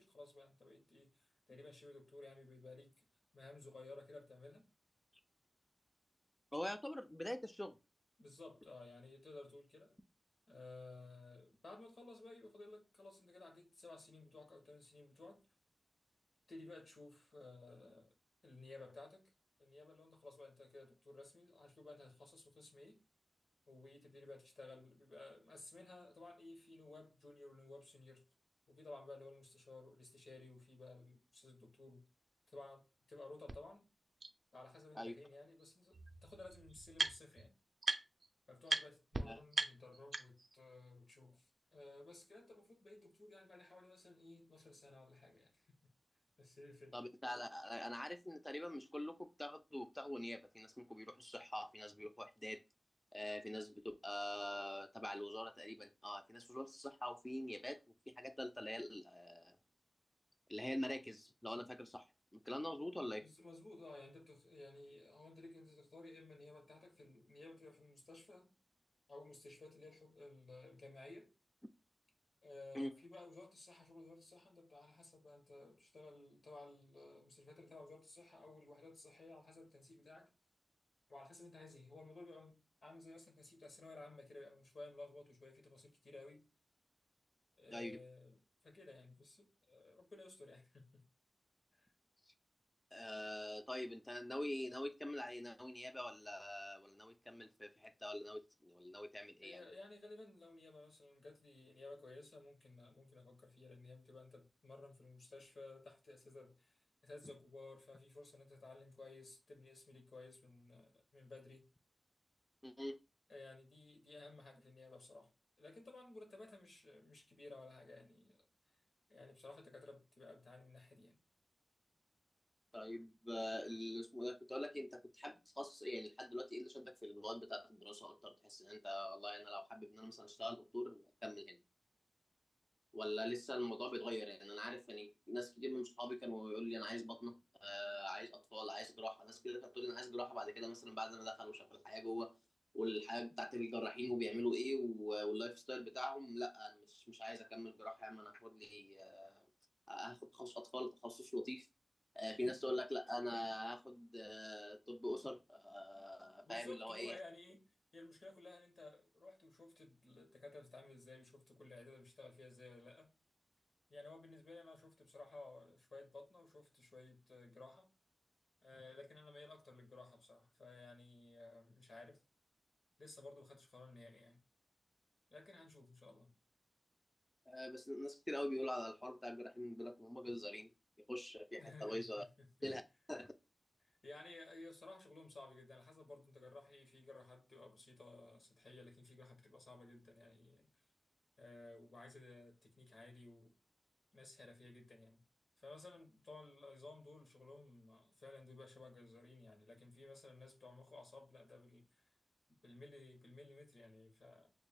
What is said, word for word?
خلاص بقى انت بقيت ايه تقريبا شبه دكتور، يعني بيبقى ليك مهام صغيره كده بتعملها. هو يعتبر بدايه الشغل. بالظبط اه، يعني تقدر تقول كده. آه بعد ما تخلص بقى يبقى فاضل لك خلاص، انت كده عديت السبع سنين بتوعك او الثمان سنين بتوعك، تبتدي بقى تشوف آه النيابه بتاعتك. النيابه اللي هو انت خلاص بقى انت كده دكتور رسمي، هتشوف بقى انت هتتخصص في قسم ايه، وتبتدي بقى تشتغل. بيبقى مقسمينها طبعا ايه، في نواب جونيور ونواب سينيور، وفي طبعا بقى اللي هو المستشار والاستشاري، وفي بقى الاستاذ الدكتور. طبعا تبقى رتب طبعا على حسب انت ايوه فين يعني، بس انت تاخدها لازم من السلم الصفر يعني. فبتقعد بقى تتمرن وتتدرب وت- وتشوف. آه بس كده انت المفروض بقيت دكتور يعني بعد حوالي مثلا ايه اتناشر سنه ولا حاجه يعني. بس هي طب الفكره. انت على انا عارف ان تقريبا مش كلكم بتاخدوا بتاخدوا نيابه، في ناس منكم بيروحوا الصحه، في ناس بيروحوا وحدات، آه في ناس بتبقى تبع الوزاره تقريبا، اه في ناس في وزاره الصحه، وفي نيابات، وفي حاجات ثالثه اللي هي ال- آه، اللي هي المراكز، لو انا فاكر صح. الكلام ده مظبوط ولا ايه؟ بس مظبوط اه، يعني انت بتخ... يعني هو انت ليك انت تختار يا اما النيابه بتاعتك في النيابه بتبقى في المستشفى او المستشفيات اللي هي الحك- الجامعيه. آه، مم. في بقى وزارة الصحة. شغل وزارة الصحة انت بتاع على حسب بقى انت بتشتغل تبع المستشفيات اللي تبع وزارة الصحة او الوحدات الصحية، على حسب التنسيق بتاعك وعلى حسب انت عايز ايه. هو الموضوع بيبقى عامل زي مثلا التنسيق بتاع الثانوية العامة كده، بيبقى شوية ملخبط وشوية فيه تفاصيل كتير قوي. ايوه. آه، فكده يعني، بس آه، ربنا يستر يعني. آه طيب انت ناوي ناوي تكمل عليه، ناوي نيابه ولا ولا ناوي تكمل في في حته، ولا ناوي ولا ناوي تعمل ايه يعني؟ يعني غالبا لو نيابة مثلا جات لي نيابة كويسة ممكن ممكن أفكر فيها، لأن هي بتبقى أنت بتتمرن في المستشفى تحت أساتذة أساتذة كبار، ففي فرصة إن أنت تتعلم كويس، تبني اسم ليك كويس من من بدري. مم. يعني دي دي أهم حاجة في النيابة بصراحة. لكن طبعا مرتباتها مش مش كبيرة ولا حاجة يعني. يعني بصراحة الدكاترة بتبقى بتعاني من الناحية دي يعني. طيب آه، اللي اسمه ده كنت اقول لك، انت كنت حابب تتخصص ايه يعني لحد دلوقتي؟ ايه اللي شدك في المواد بتاعت الدراسه اكتر، تحس ان انت والله انا لو حابب ان انا مثلا اشتغل دكتور اكمل هنا، ولا لسه الموضوع بيتغير؟ يعني انا عارف يعني ناس كتير من صحابي كانوا يقول لي انا عايز بطنه، آه عايز اطفال، عايز جراحه، ناس كده كانت تقول لي انا عايز جراحه، بعد كده مثلا بعد ما دخلوا شافوا الحياه جوه والحياه بتاعت الجراحين وبيعملوا ايه و- واللايف ستايل بتاعهم، لا انا مش مش عايز اكمل جراحه، يا اما انا هاخد لي آه هاخد تخصص اطفال، تخصص لطيف. آه في ناس تقول لك لا انا هاخد آه طب اسر، آه فاهم اللي بالظبط. هو هو ايه. يعني ايه، هي المشكلة كلها إن أنت رحت وشفت الدكاترة بتتعامل إزاي، وشفت كل عيادة بيشتغل فيها إزاي ولا لأ. يعني هو بالنسبة لي أنا شفت بصراحة شوية بطنة وشفت شوية جراحة. آه، لكن أنا ميال أكتر للجراحة بصراحة. فيعني آه، مش عارف، لسه برضه مخدتش قرار نهائي يعني، لكن هنشوف إن شاء الله. آه، بس ناس كتير قوي بيقولوا على الحوار بتاع الجراحين، بيقول لك ان هم جزارين، يخش في حته بايظه يلها. يعني هي الصراحة شغلهم صعب جدا، على حسب برضه أنت جراح إيه. في جراحات بتبقى بسيطة سطحية، لكن في جراحات بتبقى صعبة جدا يعني. آه، وعايزة تكنيك عالي وناس حرفية جدا يعني. فمثلا بتوع العظام دول شغلهم فعلا بيبقى شبه جزارين يعني، لكن في مثلا ناس بتوع مخ وأعصاب لا، ده بال- بالملي بالمليمتر يعني.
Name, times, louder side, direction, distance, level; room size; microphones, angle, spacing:
voice 1, 0.0-2.9 3.3-4.6 8.2-10.0 10.5-15.4 16.5-18.1 18.4-19.3 19.6-23.0 23.7-28.2 28.7-32.0 32.5-33.8 34.5-37.5 38.5-45.7 46.4-47.1 63.2-68.5 69.1-71.3 72.4-80.3 81.1-86.4 87.6-91.0 91.7-91.9 99.4-111.7 113.3-115.3 115.6-118.4 119.1-121.2 152.4-152.5 156.5-157.6 157.9-163.1 163.9-167.9 168.6-172.2 173.0-174.4 175.3-176.3 181.6-182.7 183.8-190.7 191.4-193.5 194.1-195.2 195.6-202.0 202.5-204.5, left 2 dB, 85° left, 1.0 m, -56 dB
voice 2, 6.5-7.8 35.0-35.1 39.2-39.4 46.9-52.6 53.1-57.8 58.1-59.6 60.5-62.0 62.3-63.2 72.7-72.9 87.7-88.0 92.9-99.6 112.6-113.0 122.7-131.6 132.9-142.3 142.7-149.4 149.9-151.7 152.2-157.2 177.5-180.7 181.1-182.2 182.6-182.8 183.1-183.3, left 1 dB, 15° left, 0.3 m, -45 dB
sound 1, 33.5-33.6 34.2-34.3 35.6-35.7 35.9-37.4 37.8-38.3 38.7-38.8 39.1-39.2 39.5-40.5, right 3 dB, 65° right, 0.4 m, -39 dB
3.3 x 2.3 x 3.4 m
wide cardioid pair, 65°, 0 cm